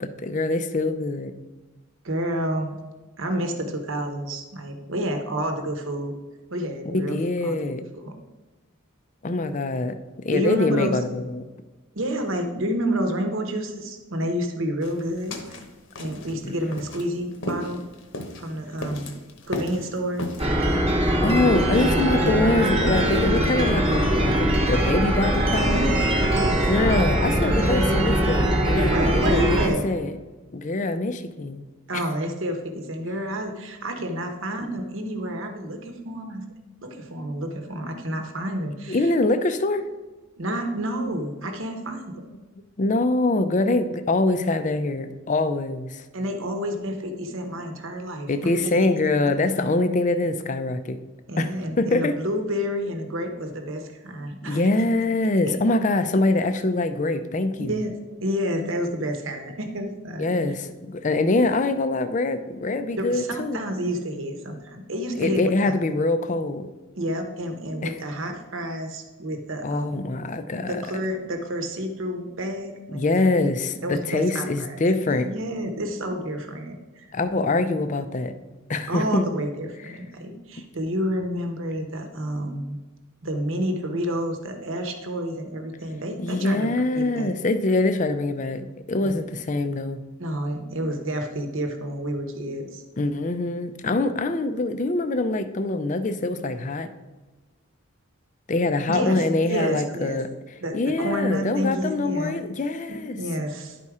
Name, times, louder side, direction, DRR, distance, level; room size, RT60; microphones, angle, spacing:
voice 1, 0.0-1.3 6.8-7.8 9.2-10.0 10.2-11.5 16.4-16.5 18.9-19.1 21.2-25.8 26.5-30.2 30.5-31.6 31.9-32.0 38.9-39.9 42.8-46.0 48.3-51.0 51.4-52.2 54.4-57.7 60.2-63.6 65.2-66.7 67.8-67.9 69.6-70.8 72.9-75.3 77.1-78.3 78.7-79.3 86.2-90.0 93.0-96.9 98.5-100.3 100.7-103.2, left 2 dB, 35° left, 9 dB, 0.5 m, -24 dB
voice 2, 2.0-2.8 3.2-6.1 6.5-8.1 10.3-11.0 11.9-15.6 16.0-17.8 18.4-19.1 19.5-20.2 25.6-26.0 26.3-26.7 28.9-29.8 31.9-36.4 36.8-39.1 40.4-42.3 46.1-48.3 48.6-48.9 51.3-54.6 55.4-55.5 57.6-57.9 58.2-60.3 62.9-65.8 66.9-69.9 70.6-73.4 73.8-74.8 75.1-77.1 78.8-82.8 83.2-87.4 89.0-89.3 90.2-92.8 98.9-100.2 100.6-102.3 102.9-103.8, equal, 65° right, 5 dB, 1.0 m, -29 dB
sound 1, 14.8-20.5, left 1 dB, 65° left, 1.0 m, -35 dB
evolving sparkle, 20.4-29.7, right 1 dB, 25° right, 1.0 m, -21 dB
11.0 x 4.2 x 4.8 m, 1.2 s
head